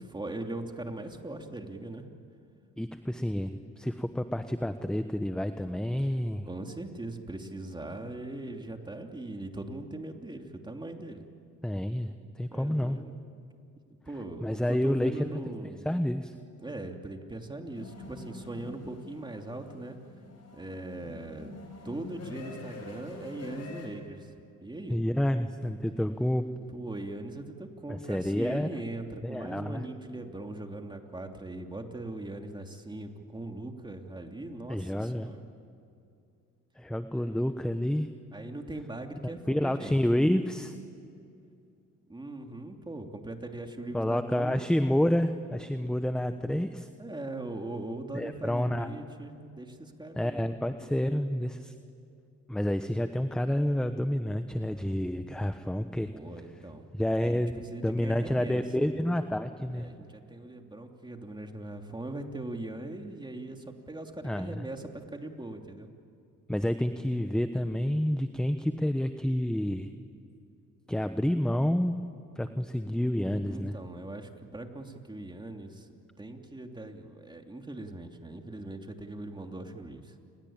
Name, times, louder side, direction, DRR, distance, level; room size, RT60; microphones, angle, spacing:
voice 1, 0.0-2.0 6.4-11.2 12.5-13.1 14.1-15.9 16.6-20.0 20.5-21.5 21.8-24.3 24.6-25.0 26.7-35.5 37.1-37.6 38.3-40.0 42.1-44.6 47.0-50.4 56.1-56.9 57.2-57.4 57.7-58.6 59.7-65.9 73.5-75.9 76.2-80.1, right 2 dB, 15° right, 4 dB, 2.9 m, -40 dB
voice 2, 2.8-6.5 11.6-13.0 14.4-15.3 15.8-16.3 24.9-26.5 27.9-28.7 29.2-29.8 34.7-35.3 36.8-38.1 39.5-40.7 43.9-46.9 48.1-48.9 50.2-51.7 52.5-56.1 56.9-57.5 57.8-59.9 64.2-64.6 66.5-69.9 70.9-71.9 72.4-73.7, left 1 dB, 5° left, 9 dB, 1.1 m, -29 dB
sound 1, 17.7-23.9, left 3 dB, 60° left, 7.2 m, -46 dB
29.0 x 21.5 x 8.9 m, 2.5 s
cardioid pair, 90°, 30 cm